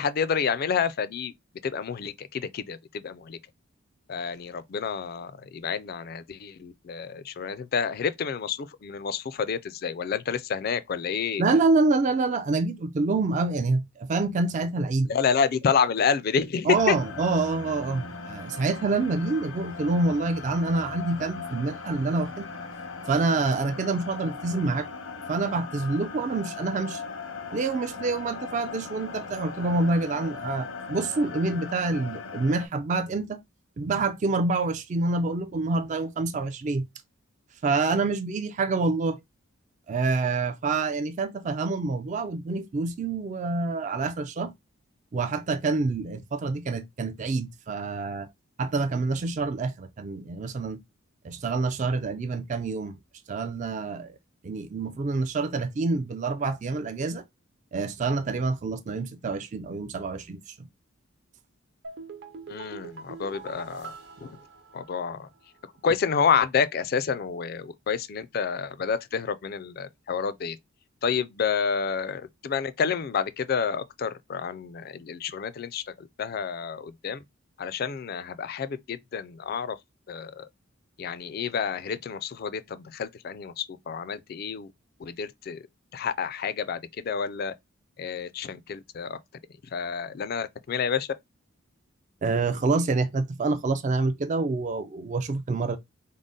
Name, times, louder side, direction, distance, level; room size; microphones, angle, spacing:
voice 1, 0.0-1.3 1.6-3.4 4.1-11.4 15.0-17.0 62.5-63.9 64.2-64.4 64.7-65.3 65.8-70.6 71.0-77.2 77.6-79.8 80.1-80.5 81.0-84.7 85.0-85.7 85.9-87.5 88.0-89.2 89.7-91.1, left 6 dB, 45° left, 0.3 m, -29 dB
voice 2, 11.4-15.1 16.6-22.5 23.1-24.9 25.3-27.0 27.5-33.4 33.8-36.9 37.6-39.2 39.9-44.5 45.1-48.3 48.6-50.8 51.2-53.0 53.3-54.2 54.4-57.2 57.7-60.7 92.2-95.8, right 3 dB, 35° right, 0.3 m, -27 dB
sound 1, 16.8-32.7, left 4 dB, 85° left, 0.8 m, -39 dB
sound 2, 61.8-65.3 65.6-65.7, right 4 dB, 55° right, 0.8 m, -43 dB
3.8 x 2.0 x 3.6 m
head